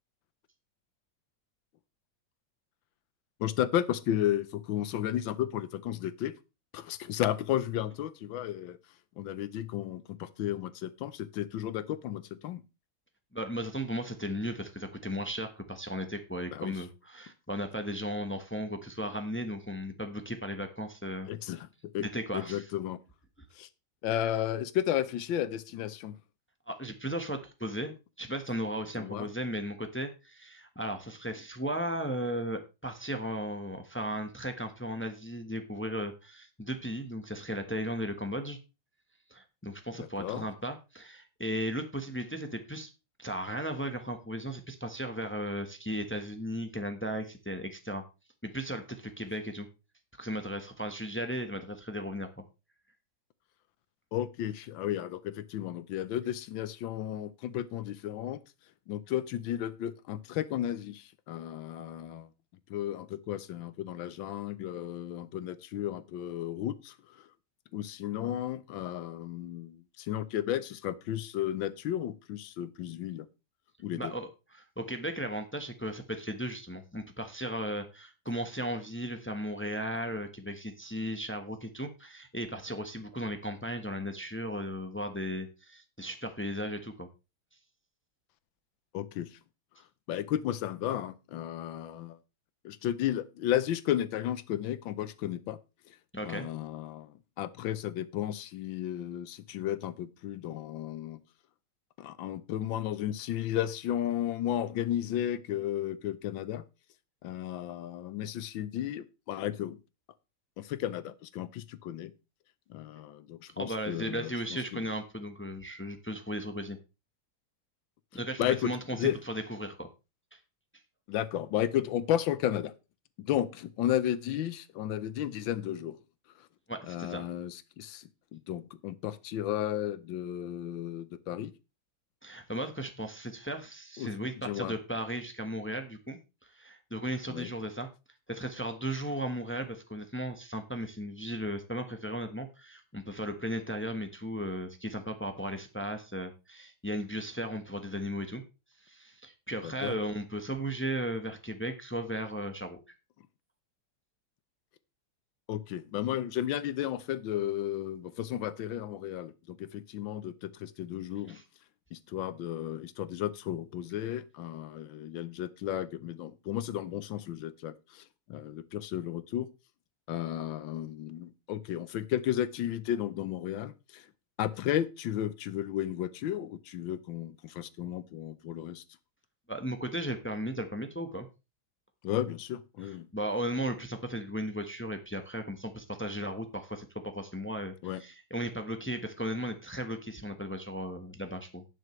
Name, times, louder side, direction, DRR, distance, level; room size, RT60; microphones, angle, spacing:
voice 1, 3.4-6.3 6.7-8.8 9.2-12.6 16.5-16.7 21.2-21.7 21.9-22.0 22.3-23.0 23.5-23.7 24.0-26.2 28.9-29.3 40.0-40.4 54.1-58.4 58.9-62.3 62.7-67.3 67.7-73.3 73.8-74.1 88.9-89.4 90.1-92.2 92.6-95.6 96.2-101.2 102.0-106.6 107.2-109.8 110.6-112.1 112.7-114.8 118.4-119.2 121.1-122.7 123.2-126.0 126.9-131.5 134.0-134.1 134.4-134.7 137.3-137.5 149.6-150.0 155.5-161.4 161.9-169.5 170.1-174.1 174.4-178.8 182.0-183.1 187.8-188.0, left 11 dB, 70° left, 15 dB, 1.5 m, -33 dB
voice 2, 13.3-21.3 22.0-22.6 26.7-27.9 28.2-38.6 39.3-42.9 43.2-48.0 48.4-49.7 50.2-52.4 74.0-74.3 74.5-87.1 96.1-96.5 113.6-116.8 118.1-119.9 120.3-120.4 126.7-127.2 132.2-137.9 138.3-148.4 148.8-152.8 161.3-161.4 179.5-181.3 183.1-191.6, equal, 15° left, 7 dB, 0.4 m, -36 dB
18.0 x 6.3 x 3.1 m, 0.28 s
omnidirectional pair, 2.3 m